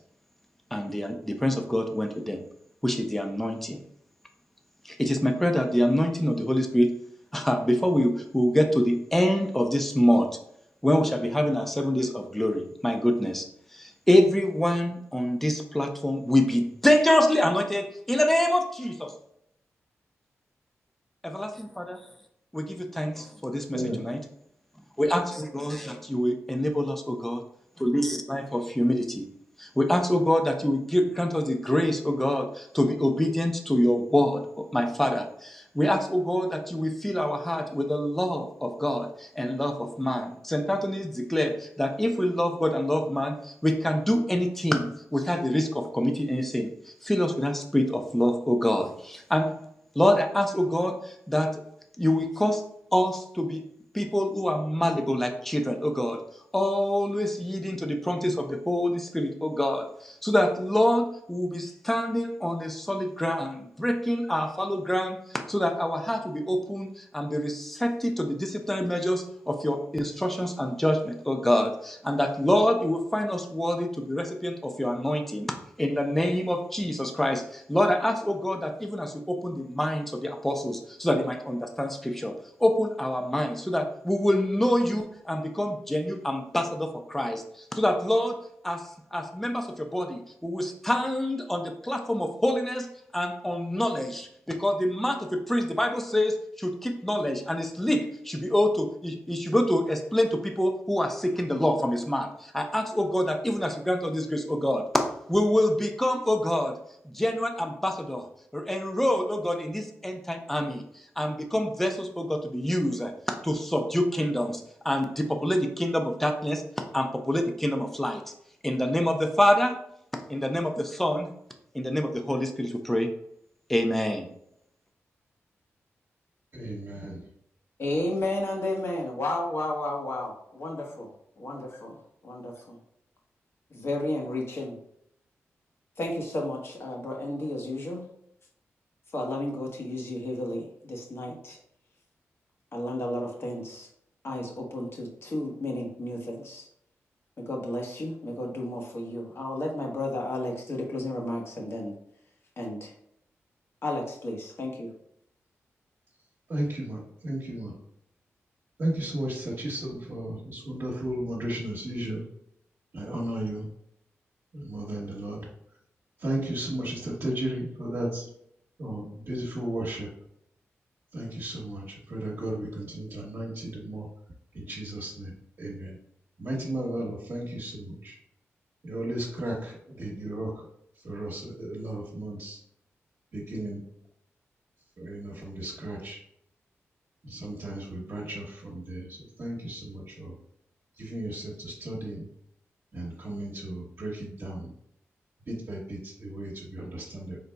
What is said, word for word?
and the, the presence of God went with them, which is the anointing. It is my prayer that the anointing of the Holy Spirit, uh, before we will get to the end of this month, when we shall be having our seven days of glory, my goodness, everyone on this platform will be dangerously anointed in the name of Jesus. Everlasting Father, we give you thanks for this message tonight. We ask, O God, that you will enable us, O God, to live a life of humility. We ask, O God, that you will give, grant us the grace, O God, to be obedient to your word, my Father. We ask, O God, that you will fill our heart with the love of God and love of man. Saint Anthony declared that if we love God and love man, we can do anything without the risk of committing any sin. Fill us with that spirit of love, O God. And Lord, I ask, O God, that you will cause us to be people who are malleable like children, oh God, always yielding to the promptings of the Holy Spirit, oh God, so that, Lord, we will be standing on a solid ground, breaking our fallow ground, so that our heart will be open and be receptive to the disciplinary measures of your instructions and judgment, oh God, and that, Lord, you will find us worthy to be recipient of your anointing in the name of Jesus Christ. Lord, I ask, oh God, that even as you open the minds of the apostles so that they might understand Scripture, open our minds so that we will know you and become genuine ambassadors for Christ. So that, Lord, as, as members of your body, we will stand on the platform of holiness and on knowledge. Because the mouth of a priest, the Bible says, should keep knowledge, and his lip should be able to, he should be able to explain to people who are seeking the Lord from his mouth. I ask, oh God, that even as you grant us this grace, oh God, we will become, oh God, genuine ambassador, enrolled, oh God, in this end-time army, and become vessels, oh God, to be used uh, to subdue kingdoms and depopulate the kingdom of darkness and populate the kingdom of light. In the name of the Father, in the name of the Son, in the name of the Holy Spirit, we pray. Amen. Amen. Amen and amen. Wow, wow, wow, wow. Wonderful, wonderful, wonderful. Very enriching. Thank you so much, uh, Brother Andy, as usual, for allowing God to use you heavily this night. I learned a lot of things. Eyes open to too many new things. May God bless you. May God do more for you. I'll let my brother Alex do the closing remarks and then end. Alex, please. Thank you. Thank you, ma'am. Thank you, ma'am. Thank you so much, Sachiso, for this wonderful moderation as usual. I honor you, my mother and the Lord. Thank you so much, Mister Tejiri, for that um, beautiful worship. Thank you so much. I pray that God will continue to anoint you the more in Jesus' name. Amen. Mighty man of Allah, thank you so much. You always crack the, the rock for us a, a lot of months, beginning you know, from the scratch. Sometimes we branch off from there. So thank you so much for giving yourself to studying and coming to break it down bit by bit the way to be understandable.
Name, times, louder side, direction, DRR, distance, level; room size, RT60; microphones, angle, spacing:
voice 1, 0.7-2.4 2.8-3.8 4.8-7.0 7.3-10.3 10.8-13.4 13.7-19.1 21.2-22.0 23.0-24.2 25.0-27.4 27.8-29.1 29.6-49.5 50.0-51.6 52.0-52.6 52.9-53.6 53.9-56.2 56.5-82.3 82.6-92.9 93.1-106.8 107.0-108.2 108.5-118.2 118.6-119.8 120.3-121.3 121.7-123.1 123.7-124.3, left 1 dB, 5° left, 4 dB, 0.6 m, -26 dB
voice 2, 23.7-24.0 126.5-127.2 156.5-157.8 158.8-162.3 162.9-163.7 164.5-165.5 166.2-168.3 168.8-170.1 171.1-174.1 174.5-176.0 176.4-178.2 178.8-180.7 181.0-182.6 183.3-183.8 185.0-186.2 187.2-190.4 191.0-192.3 192.9-194.7 195.5-197.4, right 1 dB, 60° right, -5 dB, 1.2 m, -34 dB
voice 3, 127.8-130.3 130.6-131.1 131.4-131.9 132.2-132.8 133.7-134.8 136.0-138.1 139.1-141.6 142.7-143.9 144.2-146.7 147.4-151.9 152.6-152.9 153.8-154.9, left 1 dB, 55° left, -1 dB, 1.2 m, -32 dB
4.1 x 3.9 x 2.3 m, 0.73 s
cardioid pair, 60°, 5 cm